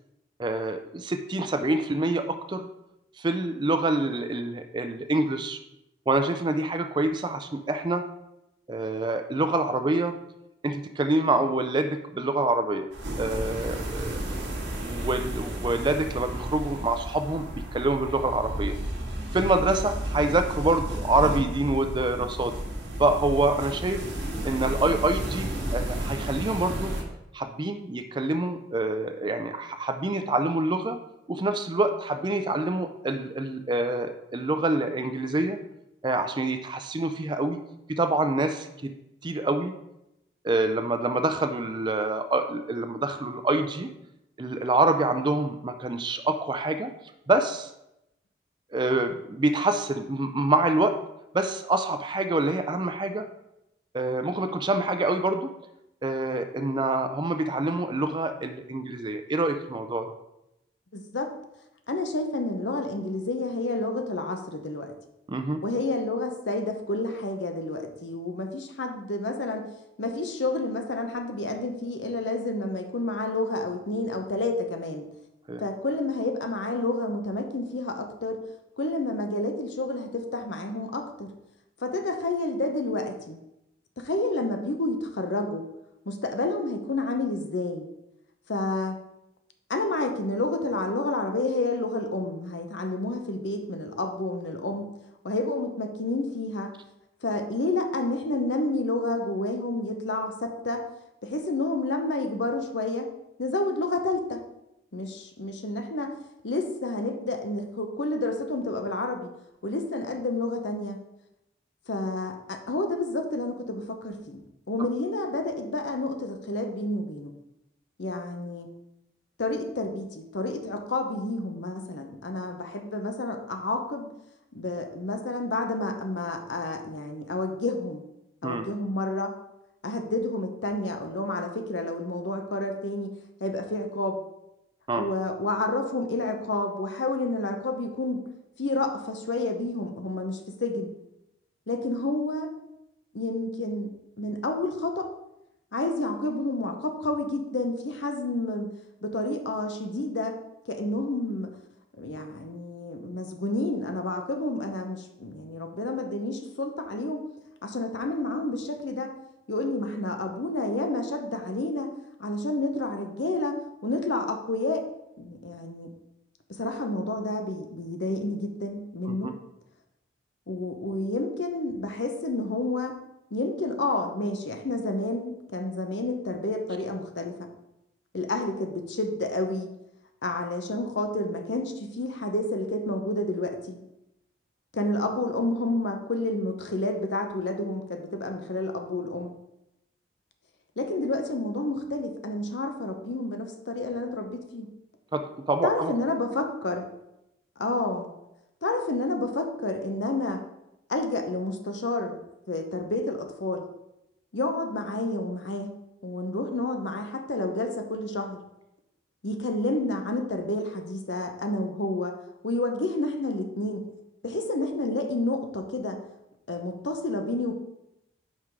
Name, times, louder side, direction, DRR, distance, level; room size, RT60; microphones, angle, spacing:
voice 1, 0.4-2.7 3.2-5.6 6.1-8.0 8.7-10.2 10.6-12.9 13.2-14.2 14.8-18.8 19.3-22.5 23.0-24.0 24.4-26.9 27.3-31.0 31.3-35.6 36.0-37.6 37.9-38.9 39.2-39.7 40.4-43.9 44.4-46.9 47.3-47.7 48.7-50.9 51.3-53.3 53.9-55.5 56.0-60.1 65.3-65.6 75.5-75.6 128.4-128.6 134.9-135.0 169.1-169.3 195.1-195.2 195.5-196.0, right 2 dB, 25° right, 8 dB, 0.4 m, -26 dB
sound 1, 12.9-27.0, right 1 dB, 85° right, 1.4 m, -32 dB
voice 2, 60.9-61.3 61.9-64.9 65.6-69.7 70.0-75.1 75.6-78.4 78.8-81.3 81.8-83.4 84.0-85.6 86.1-87.9 88.5-89.0 89.7-94.9 95.2-96.8 97.2-100.8 101.2-103.1 103.4-104.4 104.9-106.2 106.4-109.3 109.6-111.0 111.9-114.4 114.7-117.3 118.0-118.7 119.4-124.1 124.5-128.0 128.4-129.3 129.8-133.1 133.4-134.2 135.0-138.2 138.6-140.9 141.7-142.5 143.1-145.1 145.7-148.7 149.0-150.4 150.7-151.5 152.0-157.2 157.6-159.1 159.5-161.9 162.2-164.8 165.2-165.9 166.5-169.4 170.5-173.0 173.3-177.5 178.1-179.7 180.2-183.8 184.7-189.3 190.8-194.7 195.6-196.9 197.6-198.1 198.6-200.4 200.9-202.2 202.5-203.6 204.3-205.7 206.0-208.4 209.2-212.2 212.4-213.8 214.2-216.0 216.5-217.5, left 2 dB, 85° left, 6 dB, 0.8 m, -29 dB
5.7 x 4.8 x 4.6 m, 0.86 s
head